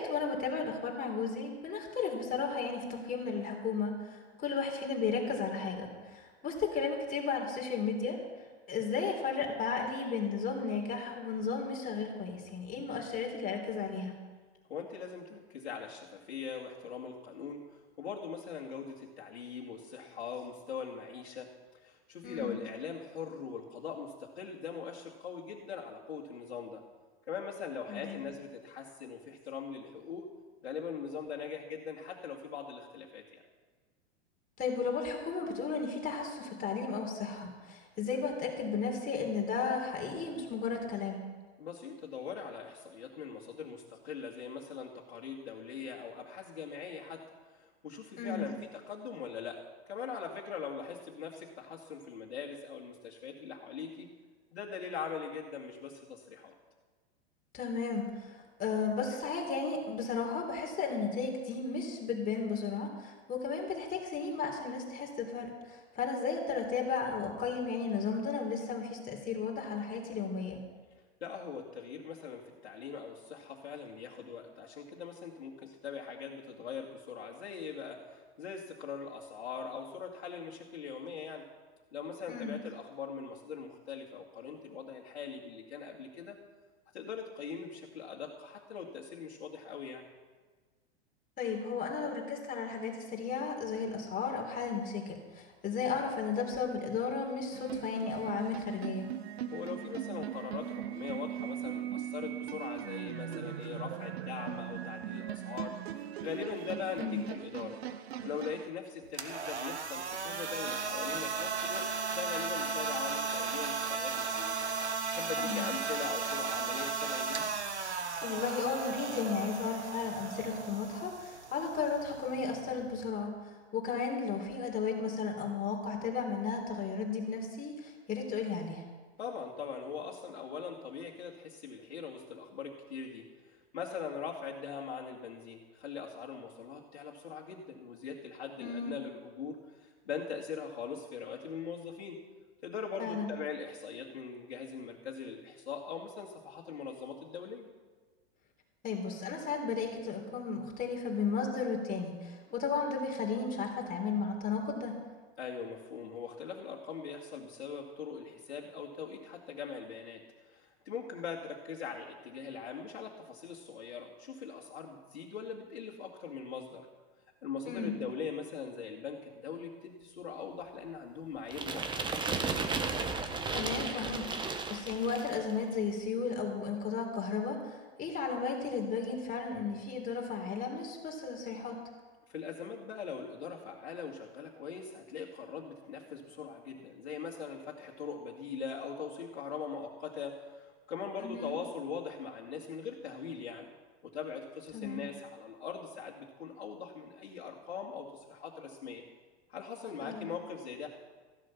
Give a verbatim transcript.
وأنا بتابع الأخبار مع جوزي بنختلف بصراحة يعني في تقييمنا للحكومة. كل واحد فينا بيركز على حاجة. وسط الكلام كتير بقى على السوشيال ميديا، ازاي افرق بعقلي بين نظام ناجح ونظام مش شغال كويس؟ يعني ايه المؤشرات اللي اركز عليها؟ هو انت لازم تركزي على الشفافية واحترام القانون، وبرضه مثلا جودة التعليم والصحة ومستوى المعيشة. شوفي لو امم الإعلام حر والقضاء مستقل، ده مؤشر قوي جدا على قوة النظام ده. كمان مثلا لو حياة الناس تمام. بتتحسن وفي احترام للحقوق، غالبا النظام ده ناجح جدا حتى لو في بعض الاختلافات يعني. طيب ولو الحكومة بتقول ان في تحسن في التعليم او الصحة، ازاي بقى اتأكد بنفسي ان ده حقيقي مش مجرد كلام؟ بسيط، تدوري على إحصائيات من مصادر مستقلة زي مثلا تقارير دولية أو أبحاث جامعية حتى، وشوفي فعلا في امم تقدم ولا لأ. كمان على فكرة لو لاحظت بنفسك تحسن في المدارس أو المستشفيات اللي حواليكي، ده دليل عملي جدا مش بس تصريحات. تمام. أه بس ساعات يعني بصراحة بحس ان النتائج دي مش بتبان بسرعة، وكمان بتحتاج سنين بقى عشان الناس تحس بفرق. فانا ازاي اقدر اتابع او اقيم يعني النظام ده لو لسه مفيش تأثير واضح على حياتي اليومية؟ لا، هو التغيير مثلا في التعليم او الصحه فعلا بياخد وقت، عشان كده مثلا انت ممكن تتابع حاجات بتتغير بسرعه. زي ايه بقى؟ زي استقرار الاسعار او سرعه حل المشاكل اليوميه يعني. لو مثلا تابعت امم الاخبار من مصادر مختلفه او قارنت الوضع الحالي باللي كان قبل كده، هتقدري تقيمي بشكل ادق حتى لو التاثير مش واضح قوي يعني. طيب هو انا لو ركزت على الحاجات السريعة زي الاسعار او حل المشاكل، ازاي اعرف ان ده بسبب الادارة مش صدفة يعني او عوامل خارجية؟ هو لو في مثلا قرارات حكوميه واضحه مثلا اثرت بسرعه، زي مثلا ايه رفع الدعم او تعديل الاسعار، غالبا ده بقى نتيجه الاداره. ولو لقيت نفس التغيير ده بيحصل في كذا دوله حوالينا في نفس الوقت، ده غالبا بسبب عوامل خارجيه مش قرارات محليه. تحب اديكي امثله او طرق عمليه تتابعي بيها؟ والله اه يا ريت، يعني عايزة اعرف فعلا امثلة تكون واضحة على قرارات حكومية اثرت بسرعة، وكمان لو في ادوات مثلا او مواقع اتابع منها التغيرات دي بنفسي، يا ريت تقولي عليها. طبعا طبعا، هو اصلا اولا طبيعي كده تحس بالحيره وسط الاخبار الكتير دي. مثلا رفع الدعم عن البنزين خلي اسعار المواصلات تعلى بسرعه جدا، وزياده الحد الادنى امم للاجور بان تاثيرها خالص في رواتب الموظفين. تقدر برضو فعلا. تتابع الاحصائيات من الجهاز المركزي للاحصاء او مثلا صفحات المنظمات الدوليه. طيب بص، انا ساعات بلاقي كده ارقام مختلفة بين مصدر والتاني، وطبعا ده بيخليني مش عارفة اتعامل مع التناقض ده. ايوه مفهوم، هو اختلاف الارقام بيحصل بسبب طرق الحساب او توقيت حتى جمع البيانات. انت ممكن بقى تركزي على الاتجاه العام مش على التفاصيل الصغيره. شوفي الاسعار بتزيد ولا بتقل في اكتر من مصدر. المصادر امم الدوليه مثلا زي البنك الدولي بتدي صوره اوضح لان عندهم معايير واضحه. تمام فهمت. بس يعني وقت الازمات زي السيول او انقطاع الكهرباء، ايه العلامات اللي تبين فعلا ان في ادارة فعالة مش بس تصريحات؟ في الأزمات بقى لو الإدارة فعالة وشغالة كويس، هتلاقي قرارات بتتنفذ بسرعة جدا، زي مثلا فتح طرق بديلة أو توصيل كهرباء مؤقتة. وكمان برضو تمام. تواصل واضح مع الناس من غير تهويل يعني. متابعة قصص الناس تمام. على الأرض ساعات بتكون أوضح من أي أرقام أو تصريحات رسمية. هل حصل معاكي فعلا. موقف زي ده؟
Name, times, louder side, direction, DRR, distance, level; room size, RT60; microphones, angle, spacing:
voice 1, 0.0-8.2 8.7-14.2 22.2-22.5 27.9-28.2 34.6-41.2 48.2-48.5 57.5-70.6 82.3-82.5 91.4-99.1 107.0-107.2 115.4-115.7 118.2-128.8 138.6-139.0 143.0-143.3 148.8-154.9 167.7-167.9 173.5-174.3 174.7-181.8 191.2-191.5 194.7-195.0 200.0-200.3, left 5 dB, 25° left, 1 dB, 3.6 m, -34 dB
voice 2, 14.7-21.5 21.8-26.8 27.3-30.3 30.6-33.4 41.6-54.1 54.5-56.5 71.2-81.4 81.9-86.4 86.9-90.0 99.5-107.8 108.2-114.6 115.1-117.5 129.2-142.2 142.6-147.7 155.4-166.9 167.4-172.1 182.3-193.7 194.0-199.0 199.5-200.9, left 6 dB, 70° left, -5 dB, 2.3 m, -41 dB
sound 1, 97.5-108.7, right 11 dB, 70° right, 0.9 m, -40 dB
sound 2, 109.0-123.1, right 5 dB, 90° right, 1.3 m, -36 dB
sound 3, 171.5-175.5, right 4 dB, 15° right, 1.3 m, -34 dB
15.0 x 11.5 x 5.9 m, 1.4 s
hypercardioid pair, 100°, 33 cm